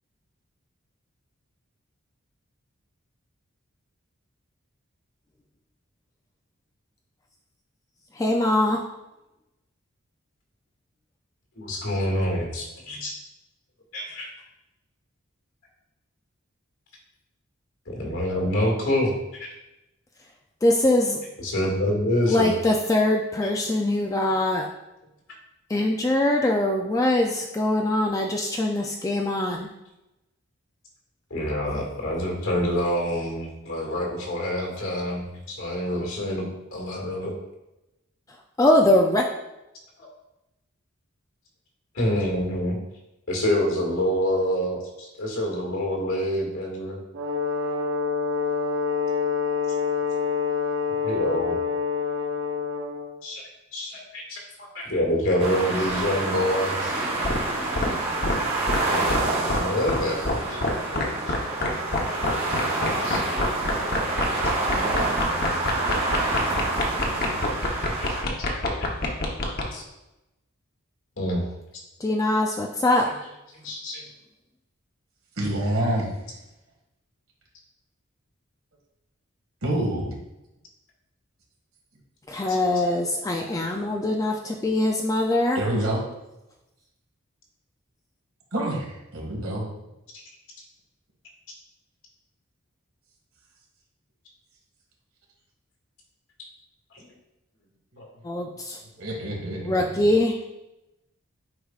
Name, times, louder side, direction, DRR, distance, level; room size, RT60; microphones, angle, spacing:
voice 1, 8.1-8.8 20.6-21.2 22.3-24.7 25.7-29.7 38.6-39.3 72.0-73.1 82.3-85.6 98.2-98.8 99.6-100.4, left 1 dB, 15° left, 1 dB, 0.3 m, -22 dB
voice 2, 11.6-13.1 13.9-14.3 17.9-19.5 21.4-22.6 31.3-36.5 36.7-37.3 40.0-40.1 41.9-42.8 43.3-47.0 51.0-51.6 53.2-53.4 53.7-57.1 58.5-58.6 58.9-59.2 59.5-60.6 61.3-61.4 63.0-63.2 68.0-68.1 68.4-68.9 69.4-69.8 71.2-71.5 72.9-73.0 73.5-74.0 82.5-82.6 96.9-97.0 98.0-98.1, equal, 75° left, -1 dB, 2.0 m, -27 dB
Brass instrument, 47.1-53.1, left 5 dB, 60° right, 0.6 m, -26 dB
sound 1, 55.4-68.2, right 2 dB, 30° right, 1.1 m, -28 dB
sound 2, 57.2-57.4 57.8-57.9 58.2-58.3 58.7-58.8 59.1-59.2 59.5-59.6 59.9-60.0 60.2-60.3 60.6-61.0 61.3-61.4 61.6-69.6, left 3 dB, 45° left, 0.9 m, -25 dB
voice 3, 75.4-76.2 79.6-80.2 85.5-86.0 88.5-89.7 97.9-98.0 99.0-100.1, right 1 dB, 80° right, -2 dB, 1.9 m, -27 dB
8.0 x 4.9 x 2.4 m, 0.93 s
head